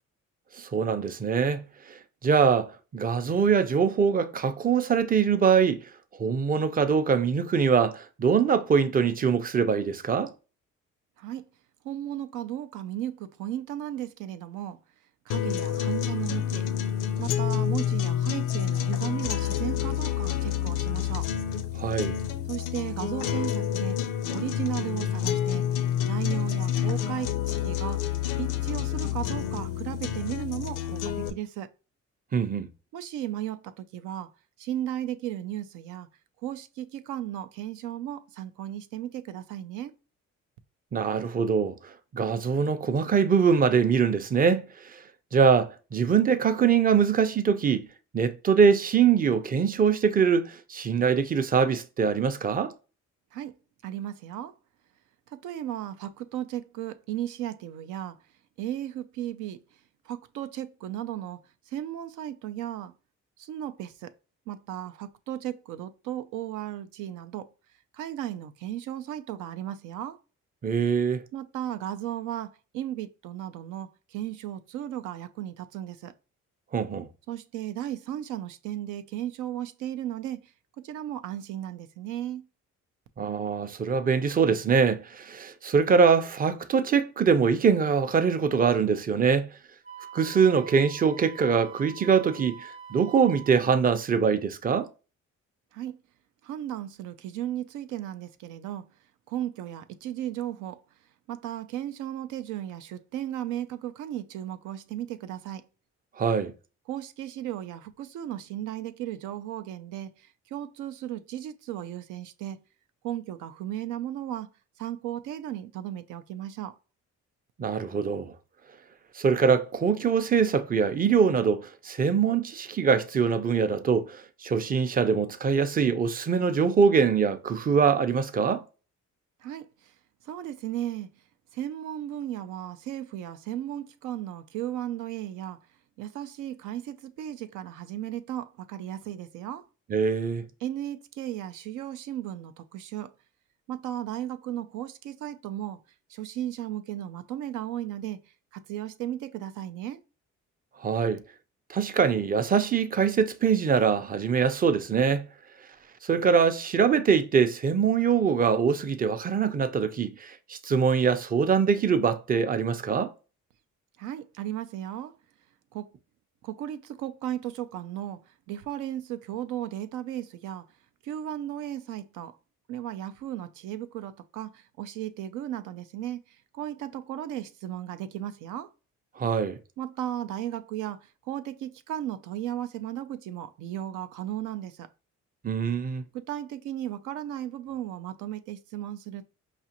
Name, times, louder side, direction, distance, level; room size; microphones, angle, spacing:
voice 1, 0.6-5.9 6.2-10.3 21.8-22.2 32.3-32.7 40.9-44.7 44.9-45.0 45.3-47.9 48.1-52.7 70.6-71.2 76.7-77.1 83.2-89.5 90.1-94.9 106.2-106.5 117.6-118.3 119.1-128.6 139.9-140.5 150.8-151.2 151.7-155.3 156.0-163.1 179.2-179.6 185.4-186.0, right 6 dB, 30° right, 0.5 m, -23 dB
voice 2, 11.2-11.5 11.8-14.8 15.3-16.7 17.2-21.3 22.5-24.0 24.3-25.7 26.0-31.7 32.9-34.3 34.6-36.1 36.4-39.9 53.3-53.6 53.8-54.5 55.3-58.2 58.6-59.6 60.1-62.9 63.4-64.1 64.5-67.5 67.9-70.2 71.3-76.1 77.3-82.5 95.7-96.0 96.4-98.9 99.3-100.8 101.3-105.6 106.9-112.6 113.0-114.5 114.8-116.8 129.4-129.9 130.2-131.1 131.5-135.6 136.0-139.6 140.6-143.1 143.7-145.8 146.1-148.3 148.5-150.0 164.0-165.1 165.7-165.9 166.4-170.7 171.0-172.4 172.7-178.7 179.8-184.9 186.1-189.2, right 12 dB, 90° right, 0.5 m, -35 dB
sound 1, 15.3-31.3, left 10 dB, 85° left, 0.5 m, -28 dB
Wind instrument woodwind instrument, 89.8-93.6, right 7 dB, 45° right, 0.8 m, -45 dB
4.9 x 2.4 x 2.8 m
cardioid pair, 90°, 30 cm